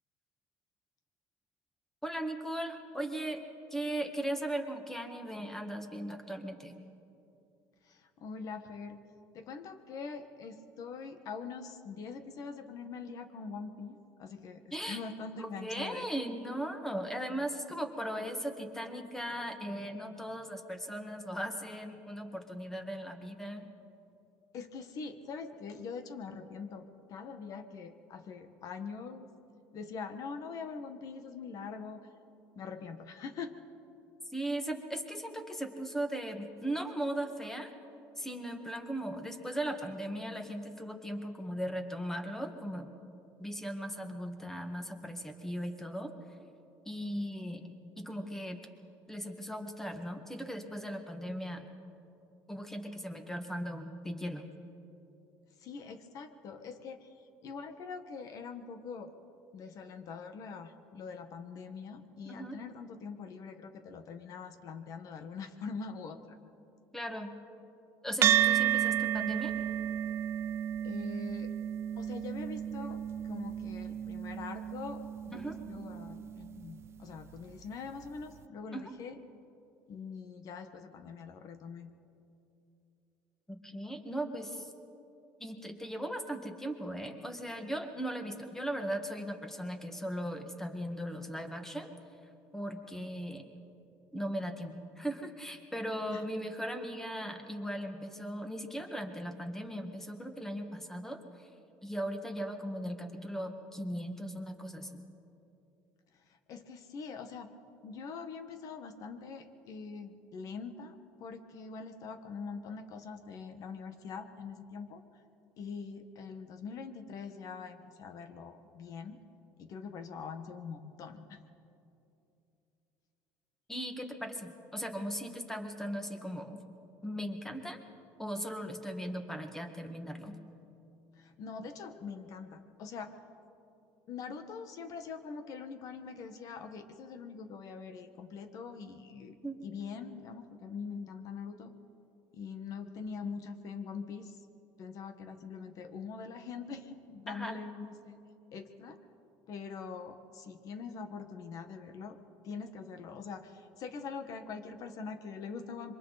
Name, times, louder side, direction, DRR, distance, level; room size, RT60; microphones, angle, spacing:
voice 1, 2.0-3.4 3.7-6.8 14.7-15.0 15.4-23.7 34.3-37.7 38.2-42.9 43.4-46.1 46.9-48.6 49.1-51.7 52.5-54.5 62.2-62.6 66.9-67.3 68.0-69.5 75.3-75.6 78.7-78.9 83.5-84.7 85.4-91.9 92.5-93.5 94.1-101.2 101.8-105.0 123.7-126.6 127.0-127.8 128.2-130.3 139.4-139.6 147.3-147.6, equal, 5° left, 5 dB, 1.9 m, -38 dB
voice 2, 7.8-9.0 9.3-16.2 24.5-29.3 29.7-32.0 32.5-33.6 55.6-59.1 59.5-66.4 70.8-71.5 72.0-79.2 79.9-81.9 96.1-96.2 106.3-107.5 107.8-115.0 115.6-119.2 119.6-121.4 131.1-133.1 134.1-139.3 139.6-141.7 142.3-144.4 144.8-148.2 148.5-149.0 149.5-152.2 152.4-155.9, left 5 dB, 55° left, 9 dB, 1.6 m, -43 dB
sound 1, 68.2-76.9, right 11 dB, 35° right, 0.4 m, -32 dB
26.5 x 24.0 x 4.2 m, 2.7 s
cardioid pair, 120°, 7 cm